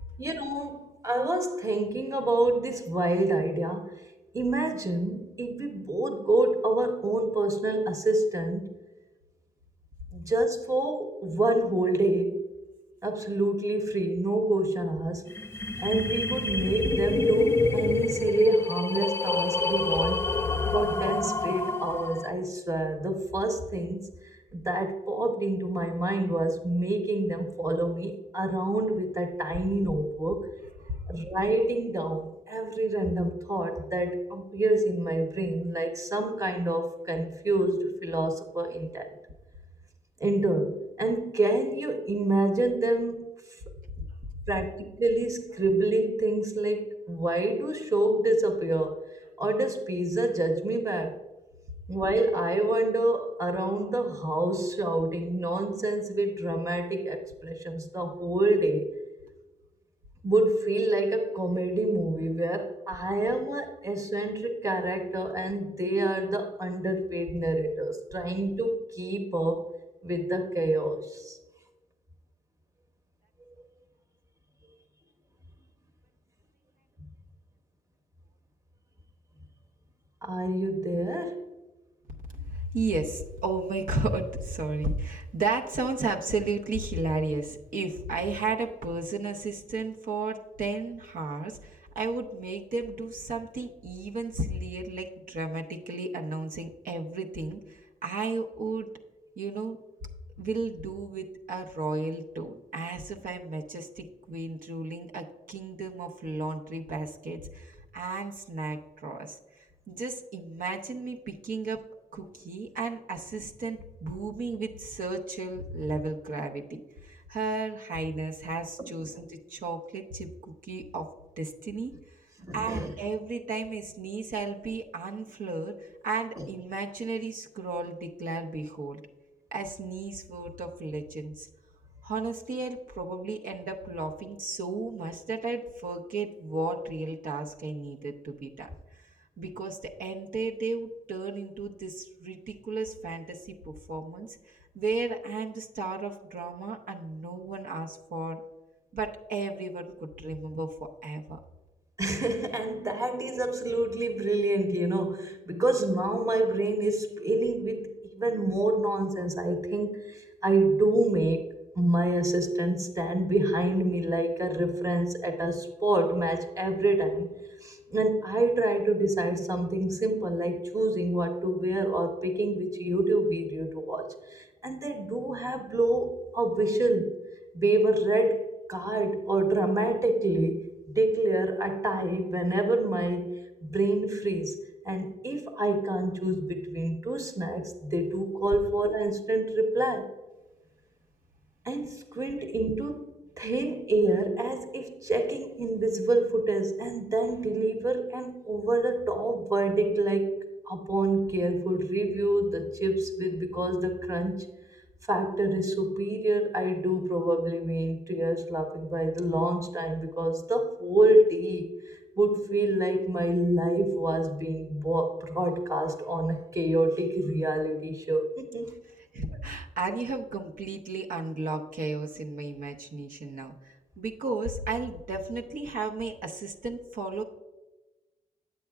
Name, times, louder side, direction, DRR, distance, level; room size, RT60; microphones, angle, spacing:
voice 1, 0.2-3.9 4.3-8.7 10.1-12.4 13.0-15.3 15.8-20.2 20.7-24.0 24.5-30.4 31.1-39.1 40.2-43.3 44.5-49.0 49.4-51.2 51.9-58.9 60.2-69.6 70.0-71.4 80.2-81.4 122.4-122.9 126.4-126.5 152.0-161.4 161.8-167.3 167.6-177.1 177.5-180.7 180.9-183.3 183.7-184.5 184.8-190.1 191.6-193.0 193.4-204.5 205.1-218.7, right 1 dB, 20° right, 5 dB, 0.9 m, -27 dB
sound 1, 15.3-22.3, left 3 dB, 15° left, 0.4 m, -28 dB
voice 2, 82.5-98.9 99.4-99.8 100.4-109.4 109.9-111.8 112.1-120.3 120.6-121.1 121.4-121.9 122.5-129.0 129.5-131.5 132.0-138.7 138.9-139.1 139.4-148.4 148.9-151.4 219.1-227.2, right 3 dB, 75° right, 1 dB, 0.8 m, -34 dB
9.7 x 7.7 x 2.3 m, 1.1 s
wide cardioid pair, 105°, 14 cm